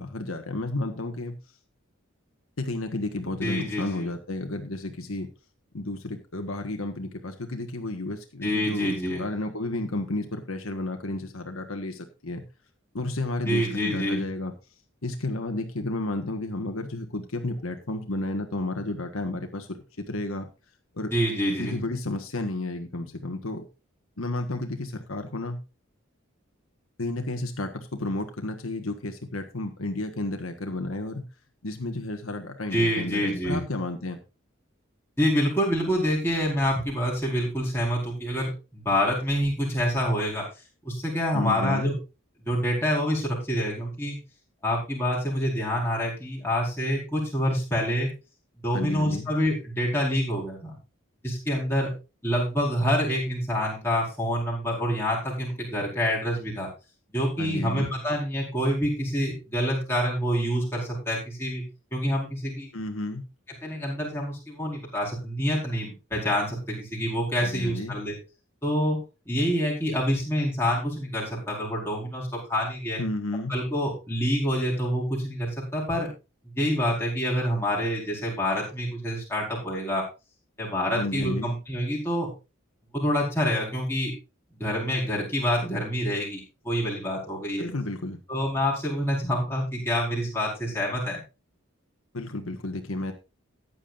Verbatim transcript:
बाहर जा रहे हैं, मैं मानता हूँ कि ये कहीं न कहीं देखिए बहुत ज़्यादा जी, जी, नुकसान हो जी। जाता है अगर जैसे किसी दूसरे अ, बाहर की कंपनी के पास क्योंकि देखिए वो यूएस की जी, जो जी, जी। सरकार है ना, कोई भी इन कंपनीज़ पर प्रेशर बनाकर इनसे सारा डाटा ले सकती है और उससे हमारे जी, देश का ही जी, जी। डाटा जाएगा। इसके अलावा देखिए अगर मैं मानता हूँ कि हम अगर जो है खुद के अपने प्लेटफ़ॉर्म्स बनाए ना, तो हमारा जो डाटा है हमारे पास सुरक्षित रहेगा और जी, जी, जी। देखिए बड़ी समस्या नहीं आएगी कम से कम। तो मैं मानता हूँ कि देखिए सरकार को ना कहीं न कहीं ऐसे स्टार्टअप्स को प्रमोट करना चाहिए जो कि ऐसे प्लेटफ़ॉर्म इंडिया के अंदर रहकर बनाए और जिसमें जो है सारा डाटा जी, इंडिया के अंदर जी, रहे। जी। पर आप क्या मानते हैं? जी, बिल्कुल, बिल्कुल। देखिए, मैं आपकी बात से बिल्कुल सहमत हूँ कि अगर भारत में ही कुछ ऐसा होएगा, उससे क्या है हुँ, हमारा जो हुँ। जो डेटा है वो भी सुरक्षित रहेगा क्योंकि आपकी बात से मुझे ध्यान आ रहा है कि आज से कुछ वर्ष पहले हाँ जी, हाँ डोमिनोज़ जी। का भी डेटा लीक हो गया था, जिसके अंदर लगभग हर एक इंसान का फ़ोन नंबर और यहाँ तक कि उनके घर का एड्रेस भी था, जो हाँ कि जी, हाँ हमें जी। पता नहीं है, कोई भी किसी गलत कारण वो यूज़ कर सकता है, किसी भी क्योंकि हम किसी की हुँ, हुँ। कहते हैं ना कि अंदर से हम उसकी वो नहीं बता सकते, नियत नहीं पहचान सकते किसी की, वो हाँ कैसे जी, हाँ यूज़ जी। कर ले। तो यही है कि अब इसमें इंसान कुछ नहीं कर सकता, अगर वो डोमिनोज़ तो खा नहीं गया है, हुँ, अब हुँ। कल को लीक हो जाए तो वो कुछ नहीं कर सकता। पर यही बात है कि अगर हमारे जैसे भारत में कुछ ऐसे स्टार्टअप होएगा या हाँ भारत जी, की हाँ कोई जी। कंपनी होएगी तो वो थोड़ा अच्छा रहेगा क्योंकि घर में घर की बात घर में ही रहेगी, वही वाली बात हो गई है। बिल्कुल, बिल्कुल। तो मैं आपसे पूछना चाहूँगा कि क्या आप मेरी इस बात से सहमत हैं? बिल्कुल, बिल्कुल। देखिए मैं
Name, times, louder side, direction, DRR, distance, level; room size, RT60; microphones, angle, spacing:
voice 1, 0.0-1.4 2.6-5.3 5.7-8.9 9.2-12.4 12.9-14.5 15.0-19.7 20.1-20.5 20.9-21.1 21.6-23.6 24.2-25.6 27.0-31.2 31.6-34.2 41.3-41.9 48.7-49.3 57.4-57.9 62.7-63.2 67.4-68.0 73.0-73.5 81.0-81.5 87.6-88.2 92.1-93.1, left 2 dB, 80° left, 5 dB, 1.5 m, -32 dB
voice 2, 3.4-4.1 8.4-9.3 13.5-14.2 21.1-21.7 32.7-33.6 35.2-40.5 40.8-41.9 42.4-44.2 44.6-48.1 48.6-50.8 51.2-51.9 52.2-56.7 57.1-61.6 61.9-62.7 63.6-68.2 68.6-69.0 69.3-73.0 73.5-76.1 76.6-80.0 80.6-82.3 82.9-84.1 84.6-87.7 88.3-91.2, equal, 10° left, -3 dB, 4.7 m, -27 dB
14.5 x 9.7 x 2.6 m, 0.29 s
head